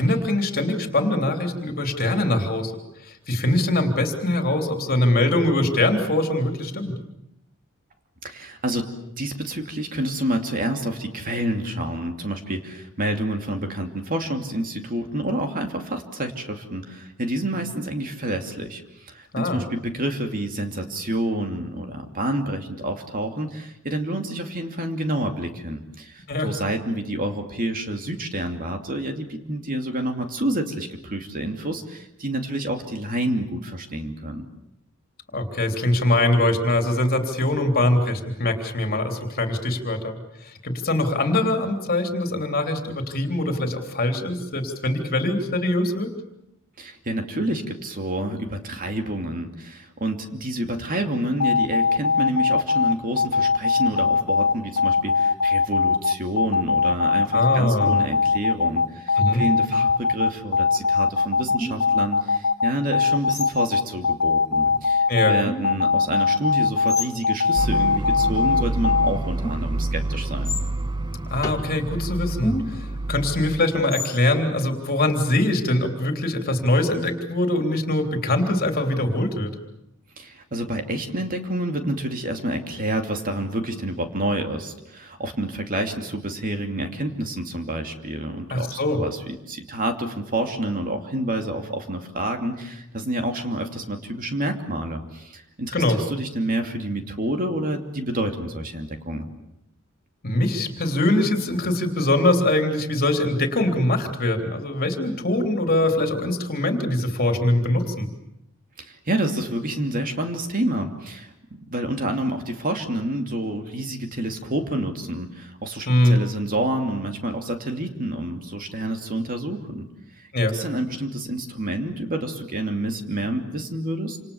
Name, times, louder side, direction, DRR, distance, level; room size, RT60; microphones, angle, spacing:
voice 1, 0.0-2.7 3.1-6.9 19.3-19.6 26.3-26.5 35.3-40.2 40.4-46.1 57.3-57.9 59.2-59.4 65.1-65.4 71.3-79.5 88.5-89.0 95.7-96.0 100.2-108.1 115.9-116.2 120.3-120.5, left 1 dB, 45° left, 5 dB, 3.5 m, -22 dB
voice 2, 8.2-8.8 9.2-34.4 46.8-70.5 80.2-99.3 108.8-111.3 111.7-119.9 120.5-124.2, right 1 dB, 40° right, 5 dB, 2.7 m, -28 dB
sound 1, 51.4-69.2, left 5 dB, 70° left, 1.0 m, -20 dB
Metal Door Squeaks, 61.6-62.2 63.3-63.7 64.7-64.8 65.4-65.9 66.9-67.1 69.4-69.8 70.4-70.7 71.4-71.7 72.4-72.9 73.9-74.2, left 1 dB, 15° left, 2.5 m, -30 dB
sound 2, 67.5-73.6, right 2 dB, 20° right, 0.9 m, -28 dB
28.0 x 27.0 x 7.1 m, 0.81 s
head